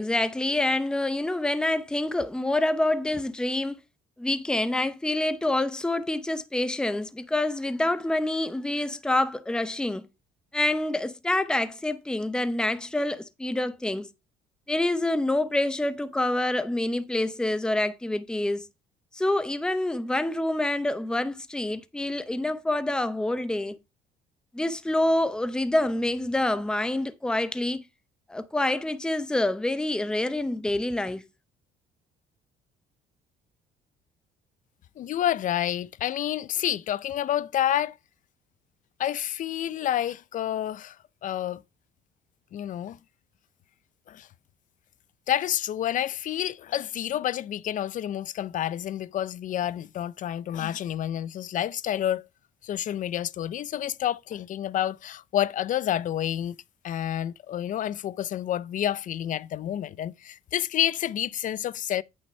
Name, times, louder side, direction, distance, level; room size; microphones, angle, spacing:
voice 1, 0.0-3.8 4.2-10.1 10.5-14.1 14.7-18.7 19.1-23.8 24.5-27.8 28.3-31.2, left 1 dB, 5° left, 0.7 m, -27 dB
voice 2, 35.0-38.0 39.0-41.0 41.2-41.6 42.5-43.0 44.1-44.3 45.3-52.2 52.6-56.6 56.8-62.0, left 11 dB, 50° left, 0.5 m, -29 dB
8.5 x 6.4 x 4.4 m
cardioid pair, 110°, 17 cm